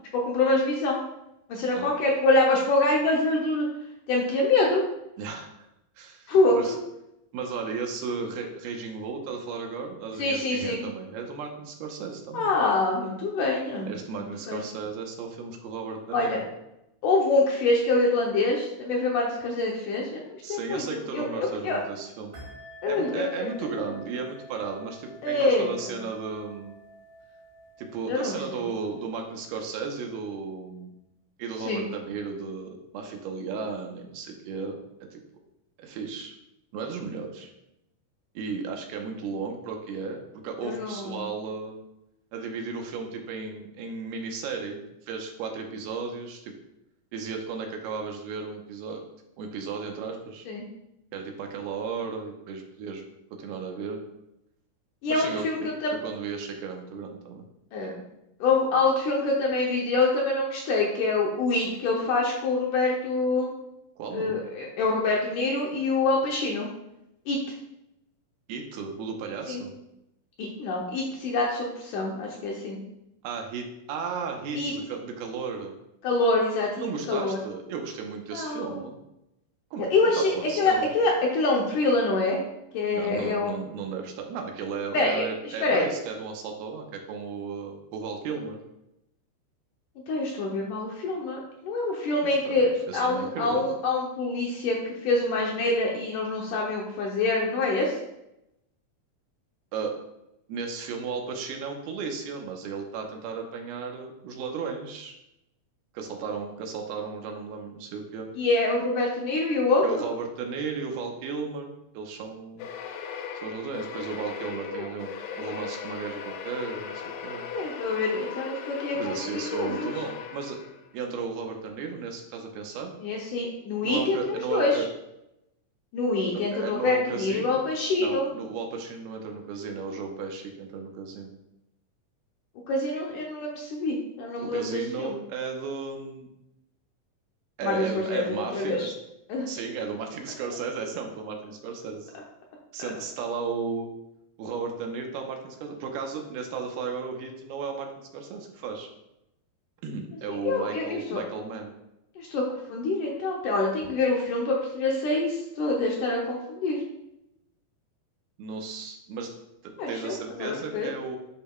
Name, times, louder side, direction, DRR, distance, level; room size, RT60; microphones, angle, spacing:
voice 1, 0.1-1.0 1.5-3.7 4.1-4.8 6.3-6.8 10.2-10.8 12.3-13.9 14.2-14.7 16.1-16.4 17.0-21.8 22.8-23.9 25.2-25.9 28.1-28.6 31.7-31.9 40.6-41.1 50.5-50.7 55.0-55.9 57.7-58.0 58.4-63.5 64.1-66.7 67.3-67.4 69.5-69.6 70.4-72.8 74.5-74.7 76.0-77.4 78.3-78.8 79.8-82.5 82.7-83.6 84.9-85.9 90.1-98.0 108.4-110.0 114.7-114.9 117.5-119.0 119.3-119.9 123.0-124.8 125.9-128.3 132.7-135.2 137.6-138.9 139.3-139.5 150.3-151.2 152.2-156.8 159.8-160.9, left 2 dB, 75° left, -1 dB, 1.9 m, -26 dB
voice 2, 5.2-5.5 6.0-6.8 7.3-12.5 13.8-16.4 20.4-22.3 22.9-26.7 27.8-30.9 31.4-35.2 35.8-36.3 36.7-37.5 38.4-41.8 42.3-46.5 47.1-49.0 49.4-50.5 51.1-53.0 53.3-54.0 55.1-57.4 64.0-64.4 68.5-69.7 73.2-75.8 76.8-79.0 79.7-80.9 82.9-88.6 92.2-93.7 99.7-100.0 100.5-105.2 105.9-108.3 109.8-112.7 113.4-117.5 118.9-120.6 120.9-122.9 123.8-124.9 126.5-127.6 128.0-131.3 134.4-136.3 137.6-139.0 139.4-142.1 142.7-143.9 144.4-148.9 149.8-151.7 158.4-159.3 159.6-161.2, right 5 dB, 90° right, 2 dB, 2.9 m, -35 dB
sound 1, 22.3-30.5, right 1 dB, 45° right, 0.7 m, -50 dB
sound 2, 112.6-120.9, left 7 dB, 90° left, 1.9 m, -38 dB
10.5 x 5.5 x 2.3 m, 0.87 s
omnidirectional pair, 4.4 m